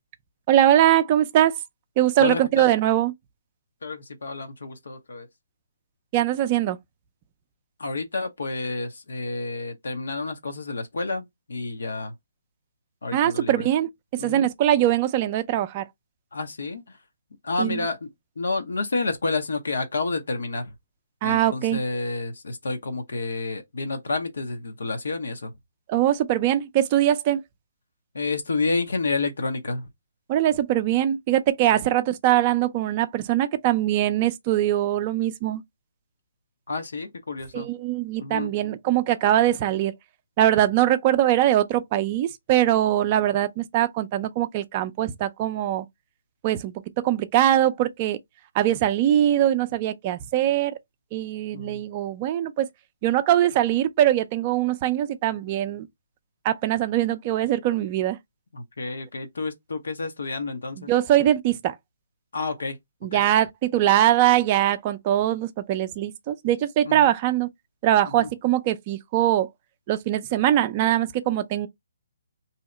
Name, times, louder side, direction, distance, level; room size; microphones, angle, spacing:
voice 1, 0.5-1.5 2.0-3.1 6.1-6.8 13.1-13.9 14.2-15.9 17.6-17.8 21.2-21.8 25.9-27.4 30.3-35.6 37.5-39.9 40.4-45.9 46.4-48.2 48.5-50.8 51.1-52.7 53.0-55.9 56.4-58.2 60.9-61.7 63.0-67.5 67.8-69.5 69.9-71.7, right 12 dB, 25° right, 0.4 m, -22 dB
voice 2, 2.2-2.7 3.8-5.3 7.8-12.1 13.0-13.7 14.2-14.5 16.3-17.0 17.4-18.1 18.4-20.7 21.2-25.5 28.1-29.9 31.7-31.8 36.7-37.7 38.2-38.5 51.5-51.8 58.5-60.9 62.3-62.8 63.1-63.3 66.8-67.1 68.1-68.3, left 3 dB, 85° left, 0.8 m, -30 dB
2.8 x 2.1 x 3.7 m
hypercardioid pair, 165°, 0 cm